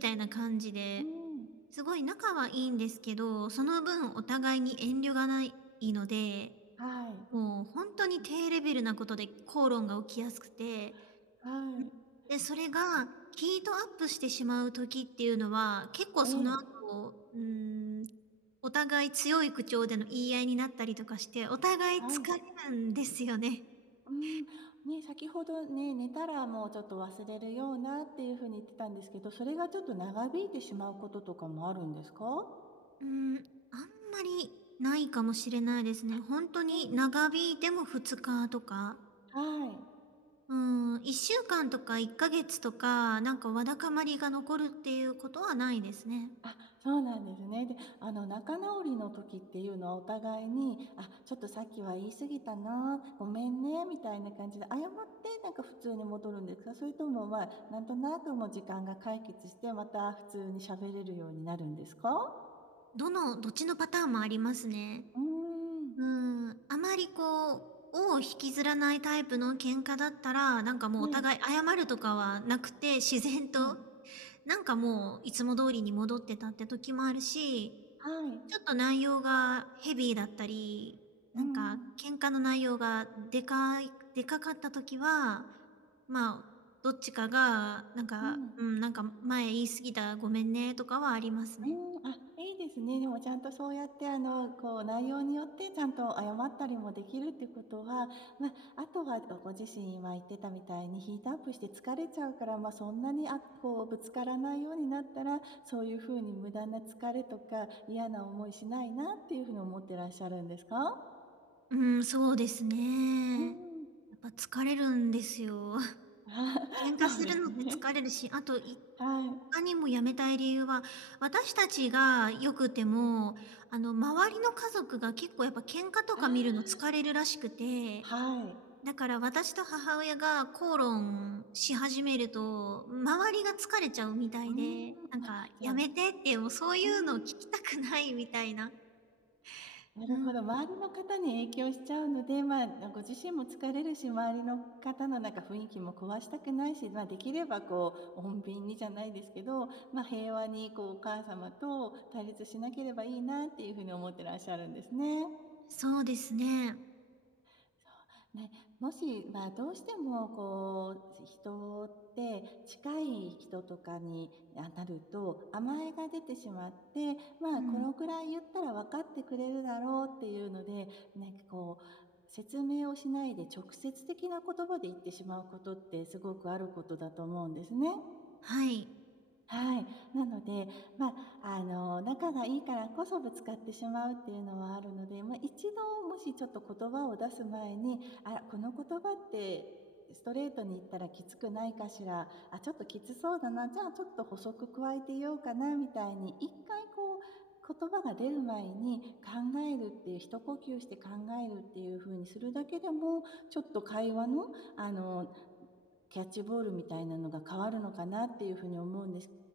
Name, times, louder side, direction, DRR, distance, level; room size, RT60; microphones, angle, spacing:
voice 1, 0.0-1.0 1.8-5.5 5.8-6.5 7.3-10.9 12.3-13.1 13.4-18.1 18.6-23.6 24.2-24.4 33.0-33.4 33.7-34.5 34.8-39.0 40.5-46.3 62.9-65.0 66.0-67.6 67.9-73.8 74.1-77.7 78.5-80.9 81.3-83.9 84.2-85.4 86.1-86.4 86.8-91.8 111.7-113.6 114.2-115.9 116.8-117.5 117.8-118.8 119.5-128.0 128.8-137.2 137.5-138.7 139.5-140.4 155.8-156.8 167.5-167.9 178.4-178.8, right 4 dB, 85° right, 18 dB, 0.6 m, -33 dB
voice 2, 1.0-1.5 6.8-7.2 10.9-11.1 11.4-11.9 16.2-16.6 22.0-22.3 24.1-32.5 36.7-37.0 39.3-39.8 46.4-62.3 65.1-66.0 71.0-71.3 73.6-73.8 78.0-78.4 81.3-81.9 88.2-88.5 91.6-101.6 101.8-111.0 113.3-113.9 116.3-117.8 119.0-119.4 126.2-126.8 128.0-128.6 134.5-135.8 136.8-137.3 139.5-155.3 157.5-157.6 157.9-161.9 162.2-164.3 164.5-172.0 172.3-173.9 174.2-178.0 179.5-189.6 190.3-205.5 206.1-209.3, right 2 dB, 20° right, 9 dB, 0.7 m, -39 dB
23.5 x 22.5 x 9.3 m, 2.6 s
head